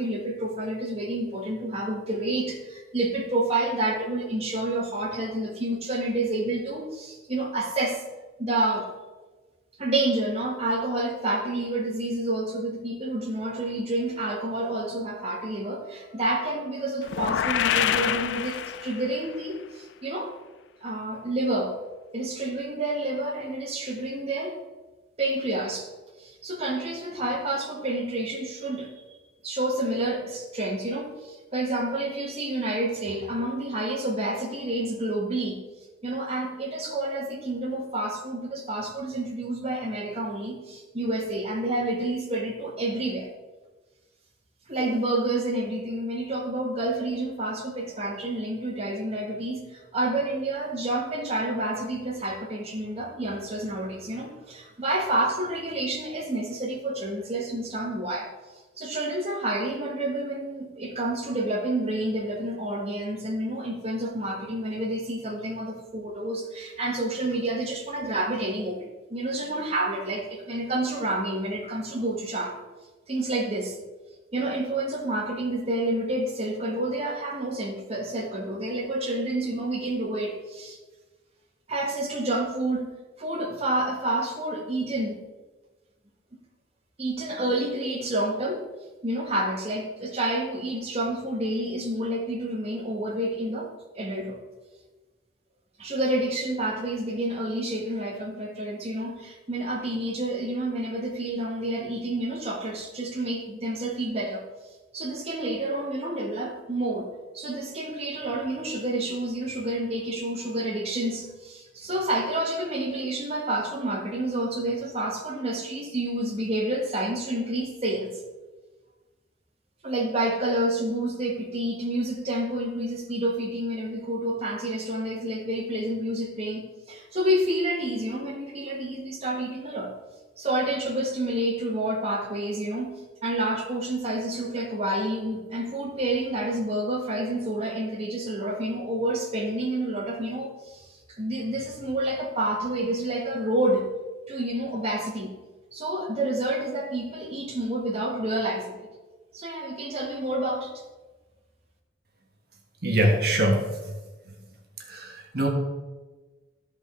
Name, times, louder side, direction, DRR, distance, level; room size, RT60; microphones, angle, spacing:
voice 1, 0.0-8.0 8.4-8.9 9.8-20.4 20.8-21.8 22.1-24.6 25.2-25.9 26.2-28.9 29.4-35.6 36.0-43.3 44.7-58.3 58.8-72.6 73.1-73.7 74.3-80.8 81.7-82.9 83.2-85.2 87.0-88.6 89.0-93.7 93.9-94.4 95.8-104.4 104.9-107.1 107.3-118.1 119.8-129.9 130.4-132.9 133.2-143.9 144.3-145.3 145.7-148.8 149.3-150.8, right 1 dB, 35° right, -3 dB, 1.3 m, -29 dB
sound 1, 17.1-19.3, left 9 dB, 80° left, 0.3 m, -26 dB
voice 2, 152.8-153.9 154.3-154.4 154.8-155.5, right 1 dB, 60° right, 1 dB, 1.6 m, -24 dB
13.5 x 5.1 x 3.7 m, 1.2 s
head